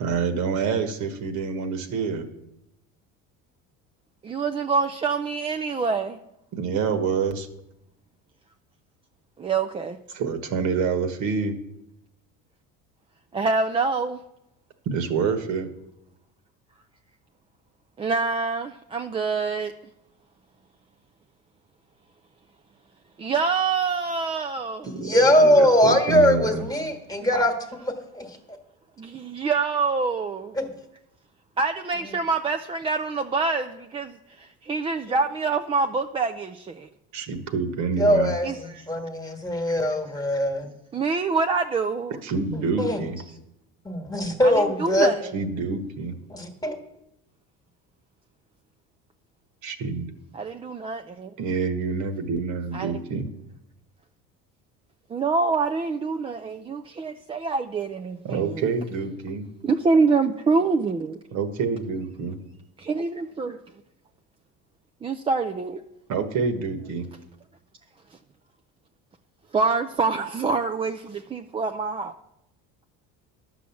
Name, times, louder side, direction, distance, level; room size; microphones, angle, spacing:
voice 1, 0.0-2.3 6.5-7.5 10.1-11.6 14.8-15.7 24.9-26.6 37.1-38.3 42.2-43.2 45.3-46.2 49.6-50.1 51.4-53.3 58.2-59.5 61.3-62.4 66.1-67.1, right 5 dB, 60° right, 1.4 m, -27 dB
voice 2, 4.2-6.2 9.4-10.0 13.3-14.2 18.0-19.7 23.2-24.9 27.2-27.3 29.0-30.6 31.6-36.9 38.4-38.8 40.9-42.2 43.3-43.4 44.4-45.3 50.3-51.3 52.7-53.0 55.1-58.7 59.6-61.2 62.8-63.6 65.0-65.8 68.1-68.2 69.5-72.1, right 4 dB, 15° right, 0.3 m, -26 dB
voice 3, 24.8-28.4 30.5-30.7 38.0-40.7 42.5-43.0 43.8-45.1 46.3-46.7, left 1 dB, 10° left, 1.5 m, -22 dB
11.0 x 6.2 x 7.1 m
cardioid pair, 130°, 33 cm